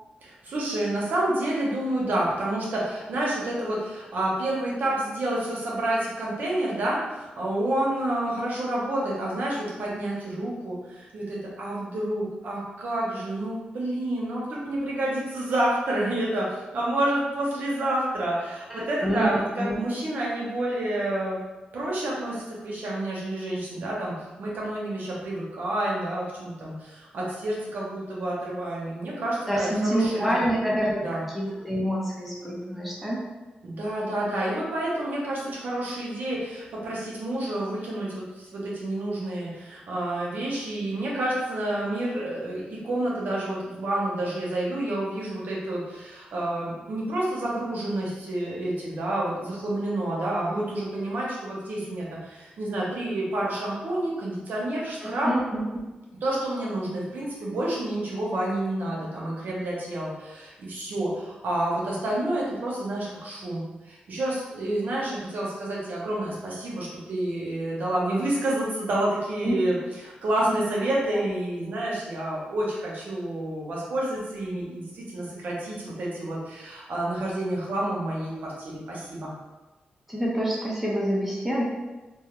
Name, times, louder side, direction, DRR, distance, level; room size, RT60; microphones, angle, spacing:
voice 1, 0.2-21.4 21.7-30.4 31.0-31.2 33.6-55.3 56.2-79.3, right 1 dB, 75° right, -4 dB, 0.7 m, -29 dB
voice 2, 18.7-19.8 29.5-31.0 31.3-33.2 55.0-55.8 69.4-69.6 71.1-71.2 80.1-81.6, equal, 5° right, -5 dB, 0.7 m, -27 dB
2.3 x 2.2 x 2.9 m, 1.2 s
cardioid pair, 80°, 3 cm